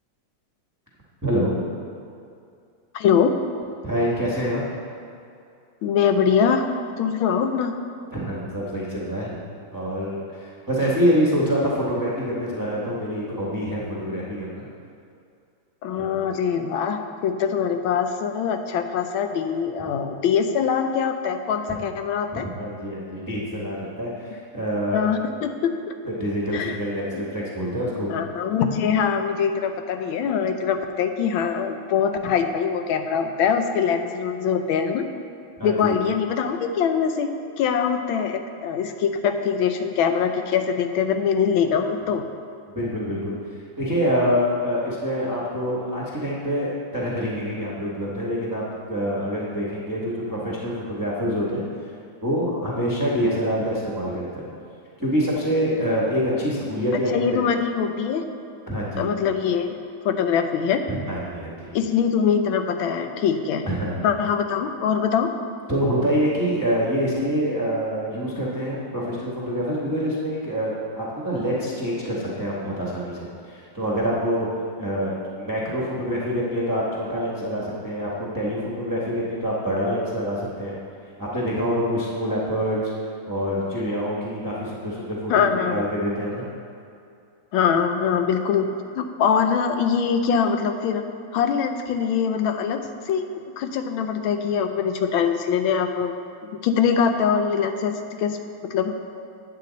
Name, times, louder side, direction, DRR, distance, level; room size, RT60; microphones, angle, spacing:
voice 1, 1.2-1.6 3.8-4.6 8.1-9.4 9.7-14.7 16.0-16.3 19.8-19.9 21.7-21.8 22.3-25.0 26.0-28.1 35.6-36.0 42.7-43.3 43.8-48.6 48.9-51.6 52.2-54.5 55.0-57.3 58.7-59.1 60.9-61.7 63.6-64.1 65.7-74.5 74.8-80.8 81.2-82.9 83.3-86.4, equal, 15° right, -7 dB, 0.7 m, -26 dB
voice 2, 2.9-3.4 5.8-6.6 7.0-7.7 15.8-22.4 24.9-25.7 26.5-26.8 27.1-27.2 28.1-35.0 35.6-37.3 37.6-42.3 57.1-58.2 59.0-59.8 60.0-60.8 61.7-63.6 64.0-65.3 85.3-85.8 87.5-88.7 88.9-91.0 91.3-93.2 93.6-96.1 96.4-98.4 98.6-99.0, left 7 dB, 85° left, 7 dB, 1.4 m, -23 dB
8.6 x 7.7 x 3.9 m, 2.5 s
omnidirectional pair, 2.2 m